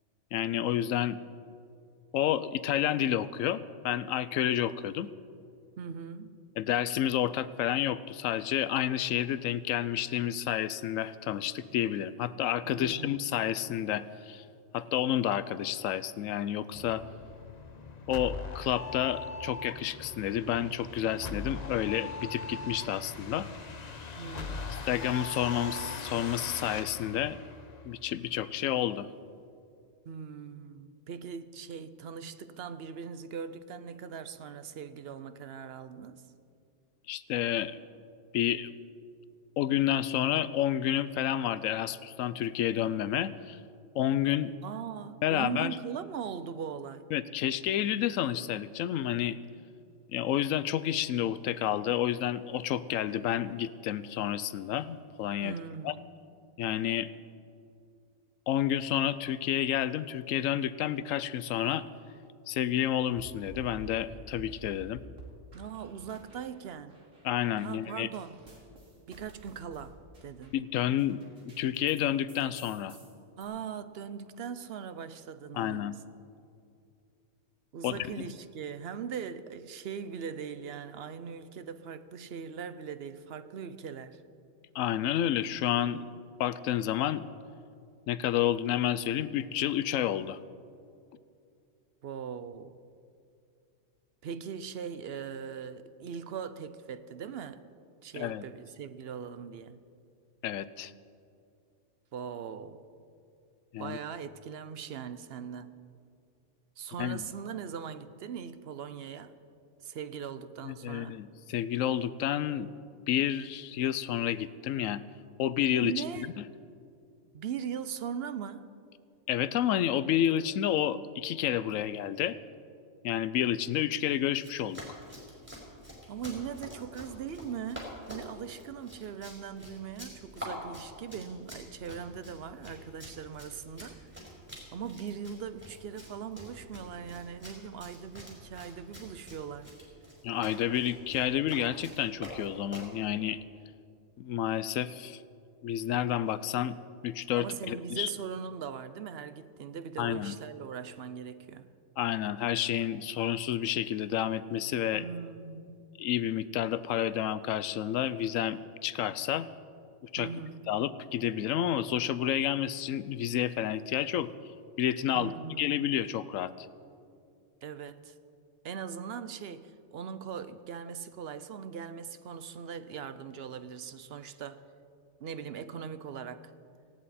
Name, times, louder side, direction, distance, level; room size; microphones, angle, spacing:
voice 1, 0.3-1.2 2.1-5.1 6.6-14.4 14.7-17.0 18.1-23.5 24.9-27.4 27.8-29.1 37.1-37.8 38.3-38.7 39.6-43.6 43.9-44.6 45.2-45.7 47.1-49.4 50.1-55.5 55.8-55.9 56.6-57.1 58.5-61.9 62.5-65.0 67.2-68.1 70.5-71.2 71.6-73.0 75.5-75.9 77.8-78.3 84.7-86.0 86.4-87.2 88.1-90.4 98.1-98.4 100.4-100.9 103.7-104.0 107.0-107.3 110.6-112.7 113.1-115.0 115.4-116.0 119.3-122.4 123.0-124.8 140.2-143.4 144.2-145.2 145.6-146.8 147.0-148.1 150.0-150.3 152.0-155.1 156.0-159.5 160.1-160.3 160.7-164.3 164.8-165.3 165.6-166.7, left 11 dB, 85° left, 1.0 m, -30 dB
voice 2, 5.8-6.5 12.6-13.3 24.2-24.8 30.0-36.2 44.6-47.1 55.4-56.1 65.5-67.0 67.6-68.4 69.1-70.5 73.4-75.9 77.7-84.2 92.0-92.8 94.2-97.6 98.0-99.8 102.1-102.9 103.8-105.7 106.8-109.3 109.8-111.2 115.8-116.3 117.3-118.7 126.1-134.0 134.7-139.7 147.4-151.7 154.9-155.9 160.2-160.7 165.1-165.8 167.6-168.1 168.6-174.6 175.2-176.5, right 7 dB, 60° right, 0.8 m, -40 dB
sound 1, 16.7-28.2, left 4 dB, 40° left, 0.8 m, -41 dB
sound 2, 63.2-64.8 65.2-66.6 66.9-72.0 72.3-73.4, right 2 dB, 85° right, 3.0 m, -51 dB
Run, 124.3-142.9, equal, 10° right, 4.6 m, -46 dB
18.5 x 16.0 x 4.2 m
omnidirectional pair, 1.3 m